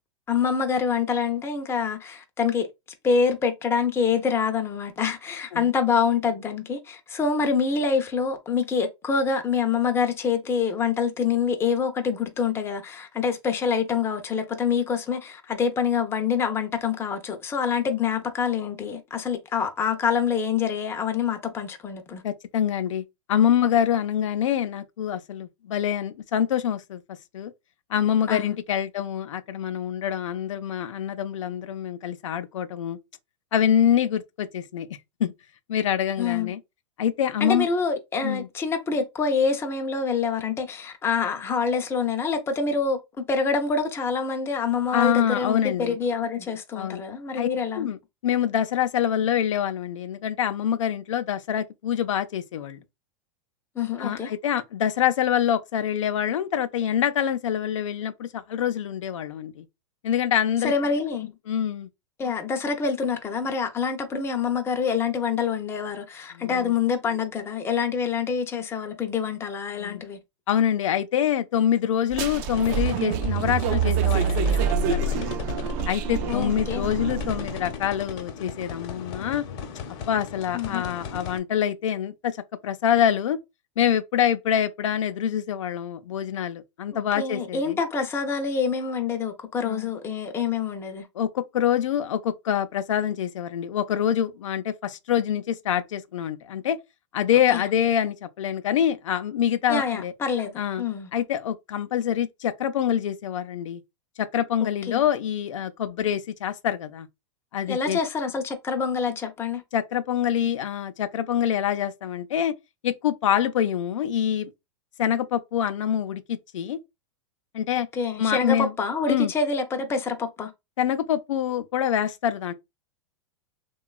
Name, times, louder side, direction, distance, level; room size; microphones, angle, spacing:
voice 1, 0.3-2.7 3.0-22.2 28.3-28.6 36.2-36.5 37.4-47.9 53.8-54.3 60.6-61.4 62.2-70.2 76.3-77.0 80.5-80.8 87.1-91.1 97.5-97.6 99.7-101.1 104.9-105.0 107.7-109.6 117.9-120.5, left 5 dB, 15° left, 0.5 m, -26 dB
voice 2, 22.2-23.0 23.3-27.0 27.3-27.5 27.9-33.0 33.5-34.9 35.2-35.3 35.7-36.6 37.0-37.7 38.2-38.5 44.9-46.0 46.8-47.0 47.4-47.5 47.8-48.0 48.2-52.8 54.0-59.7 60.0-60.7 61.5-61.9 66.3-66.7 69.8-70.0 70.5-75.4 75.9-79.4 80.1-82.3 82.6-83.4 83.8-87.8 89.7-89.9 91.2-96.8 97.1-100.1 100.6-100.8 101.1-103.8 104.2-107.1 107.5-108.0 109.7-112.5 112.8-114.5 115.0-116.8 117.5-117.9 118.2-118.7 119.1-119.3 120.8-122.5, left 9 dB, 85° left, 0.4 m, -25 dB
sound 1, 72.1-77.7, right 6 dB, 45° right, 0.5 m, -26 dB
sound 2, 72.5-81.4, left 6 dB, 50° left, 0.8 m, -37 dB
2.9 x 2.2 x 2.3 m
hypercardioid pair, 125°, 16 cm